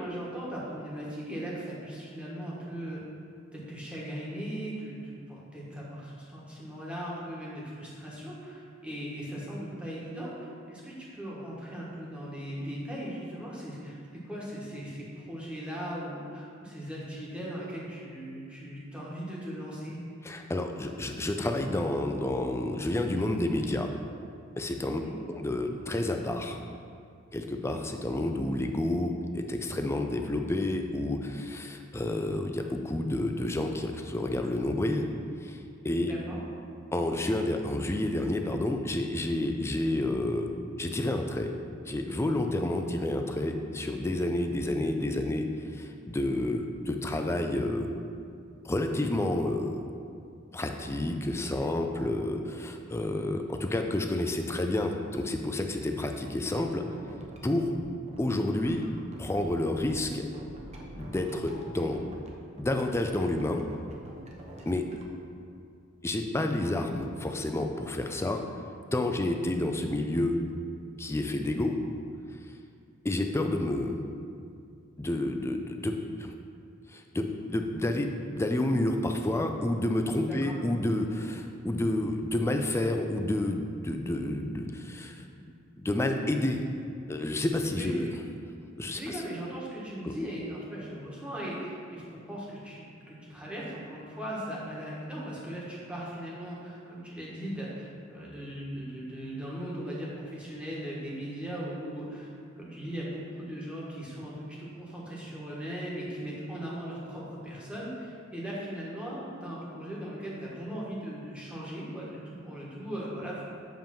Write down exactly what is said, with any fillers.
J'entends ta problématique et là que ça puisse finalement un peu peut-être te chagriner, pour peut-être avoir ce sentiment-là, un peu même de frustration, et, et ça semble pas évident. Est-ce que tu peux rentrer un peu dans les détails, justement, c'est quoi ces, ces, ces projets-là ou ces activités dans lesquelles tu, tu as envie de te lancer? Alors, je, je travaille dans, dans... Je viens du monde des médias. C'est un monde très à part. Quelque part, c'est un monde où l'ego est extrêmement développé, où euh, il y a beaucoup de, de gens qui se regardent le nombril. Et en, juin, en juillet dernier, pardon, j'ai euh, tiré un trait. J'ai volontairement tiré un trait sur des années, des années, des années de, de travail euh, relativement euh, pratique, simple, euh, en tout cas que je connaissais très bien, donc c'est pour ça que c'était pratique et simple, pour aujourd'hui prendre le risque d'être dans, davantage dans l'humain, mais j'ai pas les armes forcément pour faire ça, tant j'ai été dans ce milieu qui est fait d'ego, et j'ai peur de me de, de, de, de, de, d'aller d'aller au mur parfois, ou de me tromper, ou de ou de, de mal faire, ou de de, de, de, de mal aider. Euh, je sais pas si j'ai. Je sais oui, pas si... j'entends ce que tu me dis, et en tout cas je le reçois, et, et je comprends ce que tu, que tu traverses. Encore une fois, ça a l'air évident, parce que là tu pars finalement, comme tu l'as dit, de, de, de, de, dans le monde, on va dire, professionnel des médias, où, comme tu dis, il y a beaucoup de gens qui sont un peu plutôt concentrés sur eux-mêmes et qui mettent en avant leur propre personne. Et là, finalement, tu as un projet dans lequel tu as vraiment envie de, de changer, quoi, de tout pour le tout. Euh, voilà,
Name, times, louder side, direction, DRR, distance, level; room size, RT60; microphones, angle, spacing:
voice 1, 0.0-3.0 3.5-14.0 14.2-20.0 25.0-25.1 36.0-36.4 80.2-80.6 87.7-88.0 88.9-113.4, equal, 5° right, -6 dB, 1.5 m, -38 dB
voice 2, 20.2-23.9 24.6-26.6 27.3-35.1 35.4-35.6 35.8-36.1 36.9-40.5 40.8-41.5 41.9-45.5 45.7-47.9 48.6-49.8 50.5-56.8 57.4-57.7 58.2-58.8 59.2-60.3 61.0-62.0 62.6-63.6 64.7-64.9 66.0-68.4 68.9-70.4 71.0-71.7 73.0-74.0 75.0-76.3 76.9-85.2 85.8-86.6 87.1-88.2 88.8-89.2 90.0-90.1, left 1 dB, 15° left, 4 dB, 0.4 m, -30 dB
sound 1, 56.3-60.0 60.3-62.3 62.6-65.1, right 1 dB, 35° right, 0.8 m, -47 dB
7.5 x 3.6 x 5.9 m, 2.4 s
head